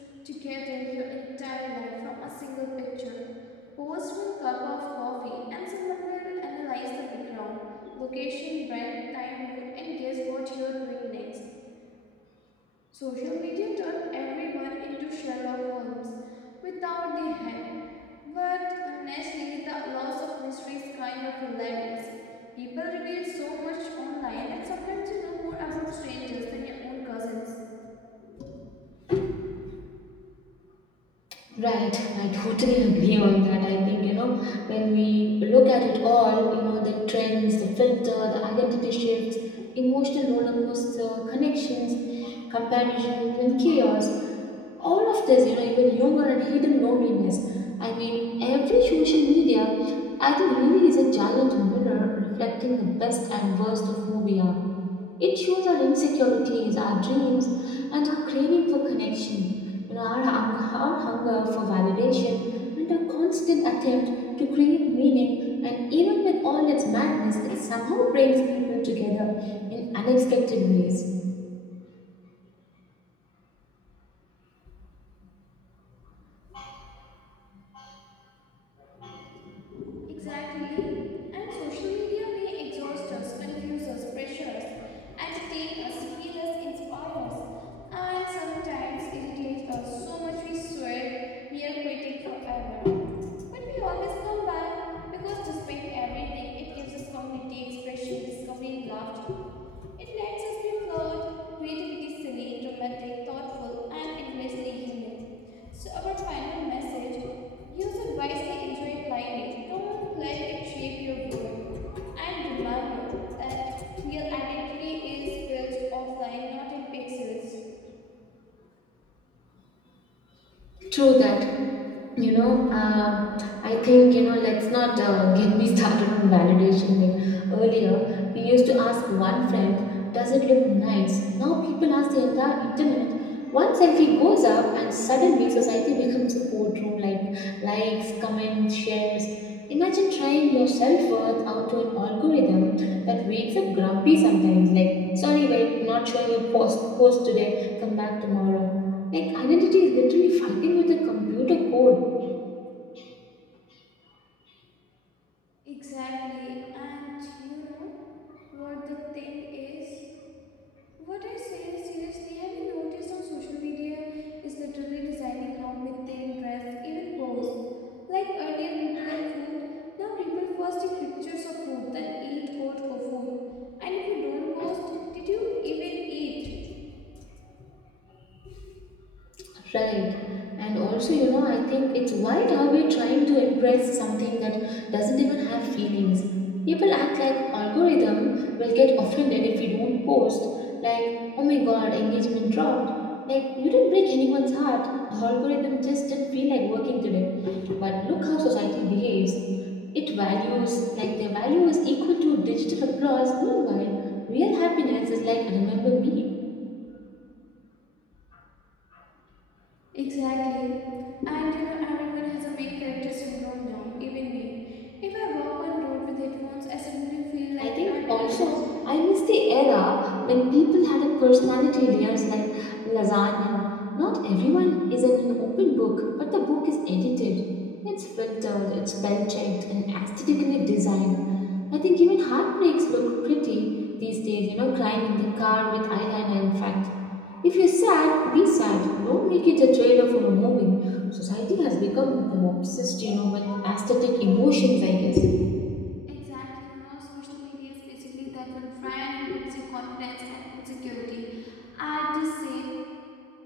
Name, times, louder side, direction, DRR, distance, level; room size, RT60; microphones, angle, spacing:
voice 1, 0.2-3.2 3.8-11.3 12.9-17.6 18.2-22.0 22.6-27.4 28.3-28.5 79.7-92.9 93.5-94.7 95.1-99.3 100.0-101.2 101.6-105.2 105.5-107.2 107.7-111.5 112.2-113.6 114.0-117.8 155.7-157.9 158.5-160.0 161.0-167.5 168.1-169.6 170.0-173.3 173.8-174.8 175.1-176.5 209.9-218.6 246.1-252.6, left 3 dB, 70° left, -5 dB, 2.7 m, -33 dB
voice 2, 31.5-39.3 39.8-44.1 44.8-47.4 47.8-54.6 55.2-59.6 59.9-62.4 62.7-64.1 64.4-71.0 76.5-76.7 77.7-77.9 79.0-79.3 80.2-80.4 81.5-81.6 83.1-83.5 92.8-93.0 93.2-93.3 111.6-112.1 112.6-112.8 120.8-121.5 122.2-139.3 139.7-148.8 149.1-152.0 153.0-153.1 169.0-169.1 179.6-180.2 180.6-186.3 186.7-191.1 191.4-192.8 193.3-199.4 199.9-204.0 204.3-206.3 217.6-227.4 227.8-231.2 231.7-233.7 234.0-236.8 237.3-245.4 249.3-249.4, left 2 dB, 35° left, -7 dB, 3.9 m, -22 dB
23.5 x 14.5 x 2.8 m, 2.6 s
cardioid pair, 110°, 17 cm